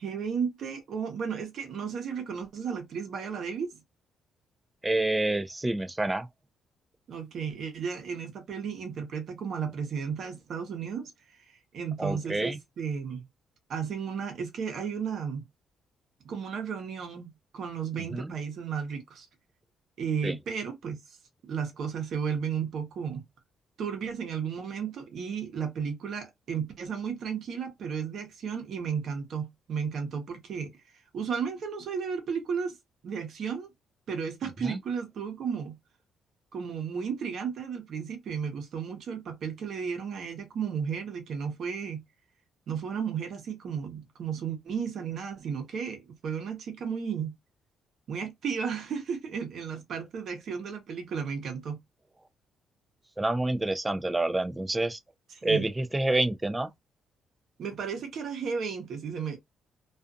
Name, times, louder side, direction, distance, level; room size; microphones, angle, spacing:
voice 1, 0.0-3.7 7.1-11.1 11.5-13.3 13.7-15.4 16.2-19.3 20.0-21.0 21.4-23.2 23.8-30.7 31.1-32.8 33.0-33.7 34.1-35.8 36.5-42.0 42.7-47.3 48.1-51.8 55.4-55.7 57.6-59.4, right 6 dB, 65° right, 0.9 m, -34 dB
voice 2, 4.8-6.3 12.0-12.6 18.1-18.3 20.2-20.4 34.6-34.8 53.2-55.0 55.4-56.7, right 2 dB, 15° right, 0.4 m, -28 dB
2.5 x 2.4 x 2.5 m
cardioid pair, 90°, 0 cm